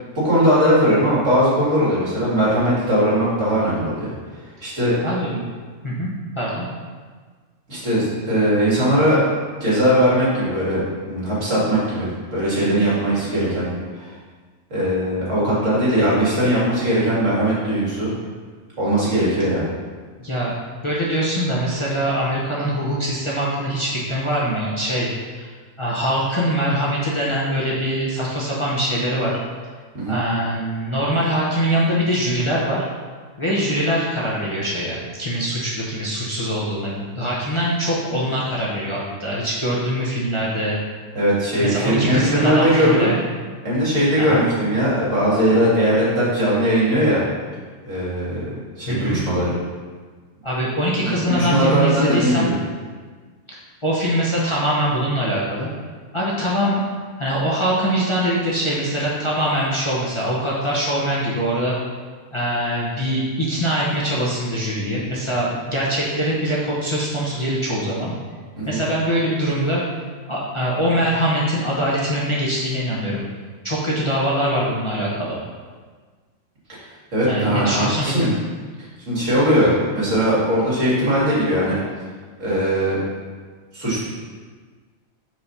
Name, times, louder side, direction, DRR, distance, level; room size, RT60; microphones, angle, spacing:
voice 1, 0.1-4.1 4.6-5.0 7.7-9.2 9.6-13.7 13.9-14.1 14.7-18.1 18.8-19.7 29.9-30.2 41.1-43.1 43.6-47.2 47.9-48.4 48.8-49.5 51.3-52.5 68.6-68.8 77.1-78.3 79.1-81.8 82.4-83.0 83.7-84.0, equal, 70° right, -8 dB, 2.4 m, -19 dB
voice 2, 5.0-5.4 5.8-6.1 6.3-6.6 20.2-20.5 20.8-25.5 25.8-29.4 30.1-32.8 33.4-40.8 41.6-43.2 44.2-44.4 48.9-49.2 50.4-52.5 53.5-53.6 53.8-55.7 56.1-56.8 57.2-61.8 62.3-68.1 68.7-69.8 70.3-73.3 73.6-75.4 77.3-78.3 79.6-79.7, equal, 25° left, -7 dB, 0.8 m, -23 dB
4.7 x 4.2 x 5.4 m, 1.5 s
omnidirectional pair, 1.3 m